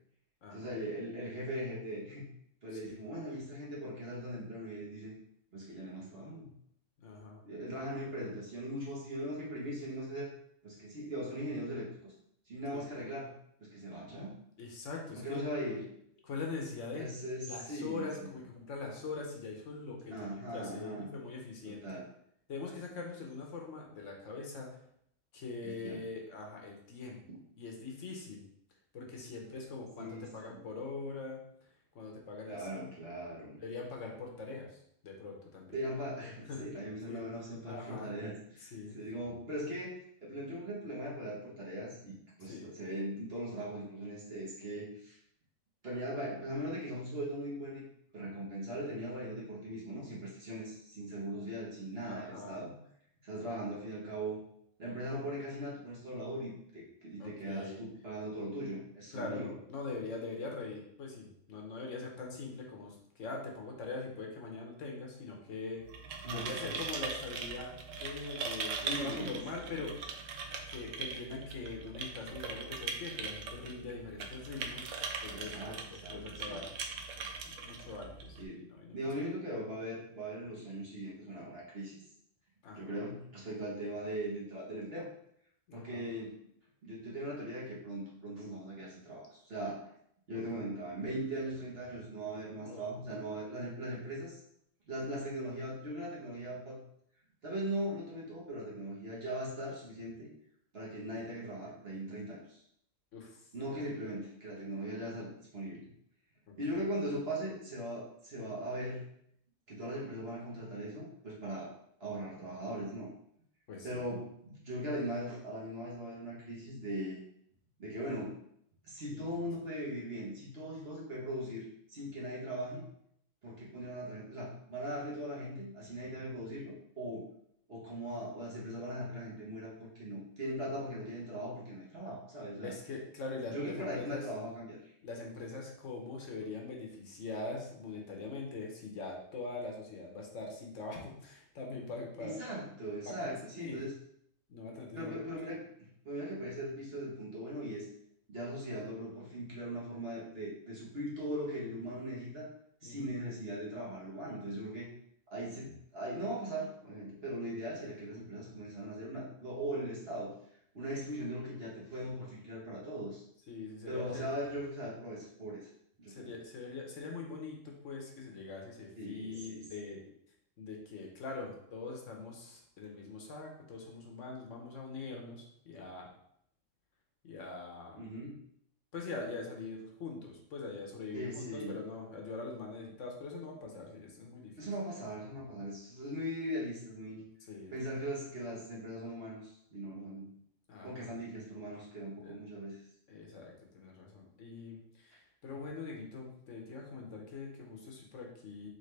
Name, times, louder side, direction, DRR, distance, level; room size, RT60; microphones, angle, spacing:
voice 1, 0.5-2.3 2.6-5.1 5.5-6.5 7.4-10.3 10.6-12.1 12.5-13.3 13.6-14.3 15.1-15.8 17.0-18.3 20.1-21.1 21.6-22.1 25.6-26.0 27.3-27.4 30.0-30.7 32.4-33.6 35.7-45.2 45.8-47.9 48.1-52.7 53.2-54.4 54.8-59.6 66.2-66.8 68.8-69.4 69.7-70.0 75.2-76.6 78.4-78.6 78.9-82.0 82.7-85.1 85.7-86.3 86.8-89.9 90.3-94.4 94.8-96.8 97.4-100.3 100.7-102.6 103.5-105.9 106.6-109.0 109.7-111.7 112.0-113.1 113.8-117.2 117.8-118.4 118.8-122.9 123.4-127.3 127.7-132.7 133.5-134.8 142.2-143.9 144.9-147.9 148.3-152.5 152.8-154.9 155.3-160.4 160.7-163.2 163.9-165.7 166.0-166.3 169.0-169.6 177.9-178.4 181.1-181.8 184.6-187.2 187.7-190.3 190.8-192.8 195.5-195.6, equal, 50° right, -5 dB, 1.3 m, -40 dB
voice 2, 7.0-7.5 12.7-12.8 14.6-15.4 16.2-17.0 17.5-22.0 22.5-24.7 25.3-27.2 27.6-28.5 28.9-31.4 31.9-32.9 33.6-35.8 36.2-36.6 37.1-37.2 37.6-38.1 38.6-39.0 42.5-42.7 52.0-52.8 57.2-57.8 59.1-65.8 66.3-70.1 70.7-74.9 75.2-75.6 75.9-76.7 77.4-79.0 82.6-82.9 85.7-86.0 92.6-92.8 103.1-103.4 106.5-106.8 113.7-114.0 119.1-119.5 132.6-134.3 135.0-142.5 143.0-143.8 144.5-145.1 152.8-153.2 163.5-164.3 166.1-170.0 170.6-176.1 177.2-178.0 178.9-184.7 187.5-187.8 190.7-191.1 192.2-192.4 193.1-198.7, left 3 dB, 70° left, 0 dB, 1.2 m, -43 dB
sound 1, 65.8-78.5, right 4 dB, 70° right, 0.9 m, -41 dB
3.9 x 3.6 x 3.3 m, 0.71 s
omnidirectional pair, 1.4 m